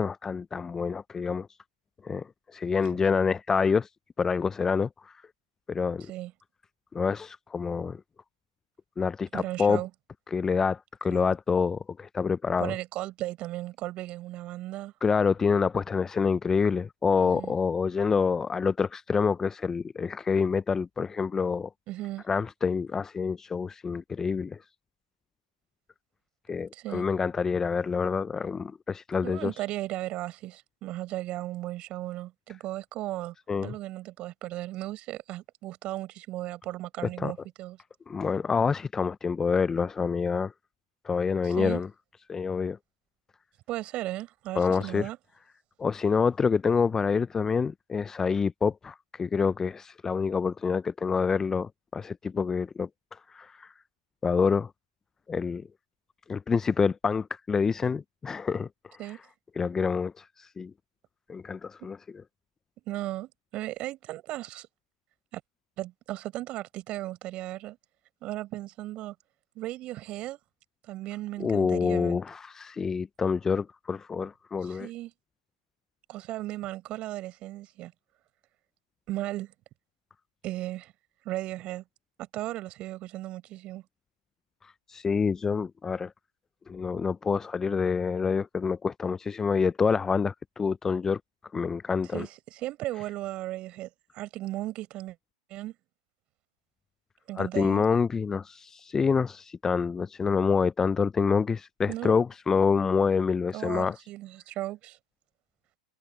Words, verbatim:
no están tan buenos que digamos. Eh, si bien llenan estadios, y por algo será, ¿no? Pero sí. no es como un artista Gran pop show. que le da, que lo da todo o que está preparado. Ponele Coldplay también, Coldplay que es una banda. Claro, tiene una puesta en escena increíble. O, Mm. o- o yendo al otro extremo que es el, el heavy metal, por ejemplo, Ujú, Rammstein hacen shows increíbles. Que a mí Sí. me encantaría ir a ver, la verdad, a un recital A mí de me ellos. gustaría ir a ver Oasis, más allá de que haga un buen show, ¿no? Tipo, es como Sí, algo que no te podés perder. Me hubiese ah, gustado muchísimo ver a Paul McCartney está, como fuiste vos. bueno, ahora sí estamos tiempo de verlos, amiga. Todavía no Sí, vinieron, sí, obvio. puede ser, ¿eh? A ver si se Podemos nos ir. da. O si no, otro que tengo para ir también es a Iggy Pop, que creo que es la única oportunidad que tengo de verlo. A ese tipo que lo, lo adoro. El, el príncipe del punk, le dicen. Sí. Y lo quiero mucho, sí. Me encanta su música. No, eh, hay tantas, ar- o sea, tantos artistas que me gustaría ver. Ahora pensando, Radiohead también me encantaría ver. Uff, sí, Tom York, por favor, volvé. Sí, o sea, me marcó la adolescencia. Mal, eh, Radiohead. Hasta ahora lo sigo escuchando muchísimo. Sí, yo, a ver, no, no puedo salir de Radiohead, me cuesta muchísimo. Y de todas las bandas que tuvo Tom York, me Sí, encantan. s- siempre vuelvo a Radiohead. Arctic Monkeys también. Me Arctic encantaría. Monkeys, no sé, no sé si tanto, si no me mueve tanto Arctic Monkeys. The ¿No? Strokes me mueve mil veces Oh, más. sí, los Strokes.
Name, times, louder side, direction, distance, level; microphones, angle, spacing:
voice 1, 0.0-1.5 2.0-3.9 4.2-5.1 5.7-6.1 6.9-8.0 9.0-9.8 10.3-12.7 15.0-21.7 22.3-24.6 26.5-29.5 33.5-33.7 37.2-37.3 38.1-40.5 41.0-41.9 42.3-42.8 44.6-45.1 45.8-53.7 54.2-54.7 55.3-55.6 56.3-58.7 59.6-60.7 61.3-62.0 71.4-74.9 84.9-86.1 86.7-91.2 91.5-92.3 97.4-104.0, left 5 dB, 15° left, 0.5 m, -27 dB
voice 2, 6.0-6.3 9.3-9.9 11.1-11.3 12.6-14.9 17.2-17.6 21.9-22.2 26.7-27.0 29.2-33.4 33.6-37.8 41.4-41.8 43.7-45.2 59.0-59.2 62.9-64.7 65.3-65.4 65.8-67.8 68.2-69.1 69.6-70.4 70.9-72.2 74.6-75.1 76.1-77.9 79.1-79.5 80.4-80.9 81.2-81.8 82.2-83.8 92.1-95.2 95.5-95.7 97.3-97.8 101.9-102.2 103.5-105.0, right 16 dB, 40° right, 7.2 m, -36 dB
hypercardioid pair, 100°, 3 cm